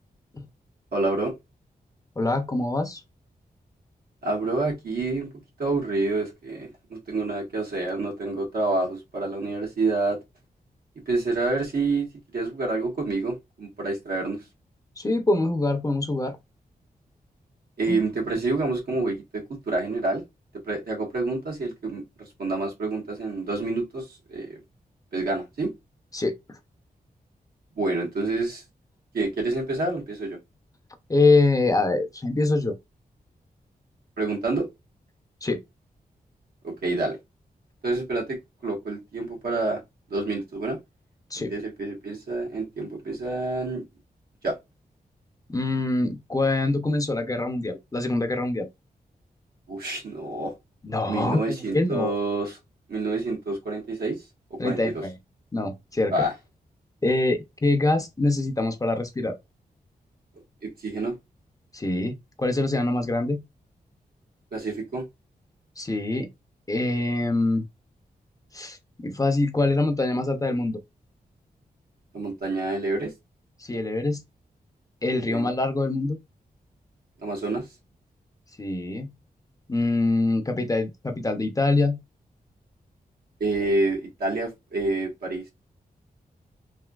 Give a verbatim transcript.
Hola, bro. Hola, ¿cómo vas? Ah, bro, aquí un poquito aburrido, es que no tengo nada que hacer, no tengo trabajos para la universidad. Y pensé a ver si, si querías jugar algo conmigo, como para distraernos. Sí, podemos jugar, podemos jugar. Eh, ¿te parece si jugamos como jueguito de cultura general? Te, pre- te hago preguntas y el que m- responda más preguntas en dos minutos, eh, pues gana, ¿sí? Sí. Bueno, entonces, ¿qué, ¿quieres empezar o empiezo yo? Eh, a ver, empiezo yo. ¿Preguntando? Sí. Ok, dale. Entonces, espérate, coloco el tiempo para dos minutos, bueno. Sí. Empieza, empieza, empieza, en tiempo empiezan ya. Mm, ¿cuándo comenzó la guerra mundial? La Segunda Guerra Mundial. Uy, no. mil No, ¿cómo que no? novecientos mil novecientos cuarenta y seis o cuarenta y dos. treinta y nueve. No, cerca. Ah, Eh, ¿qué gas necesitamos para respirar? oxígeno, Sí. ¿Cuál es el océano más grande? Pacífico, Sí. Em, Muy fácil. ¿Cuál es la montaña más alta del mundo? la montaña del Everest, Sí, el Everest. ¿El río más sí, largo del mundo? Amazonas, Sí. Mm, capital, capital de Italia. eh, Italia, eh, París,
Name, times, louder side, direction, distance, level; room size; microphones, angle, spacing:
voice 1, 0.9-1.3 4.2-5.3 5.6-10.2 11.1-12.1 12.3-14.4 17.8-20.2 20.7-24.6 25.1-25.7 27.8-28.6 29.1-30.4 34.2-34.7 36.6-37.2 37.8-39.8 40.1-40.8 41.5-43.8 44.4-44.6 49.7-50.5 51.1-52.6 52.9-54.2 54.5-55.0 56.1-56.3 60.6-61.1 64.5-65.0 72.1-73.1 75.3-75.5 77.2-77.7 83.4-85.5, right 2 dB, 75° right, 1.5 m, -28 dB
voice 2, 2.2-3.0 15.0-16.4 17.8-18.0 26.1-26.6 31.1-32.8 35.4-35.6 41.3-41.5 45.5-48.7 50.8-52.1 54.6-55.1 55.5-56.2 57.0-59.4 61.7-63.4 65.8-66.3 66.7-67.6 68.5-70.8 73.6-74.2 75.0-76.2 78.6-79.1 79.7-82.0, left 2 dB, 20° left, 0.6 m, -24 dB
3.3 x 2.7 x 2.3 m
wide cardioid pair, 90°, 16 cm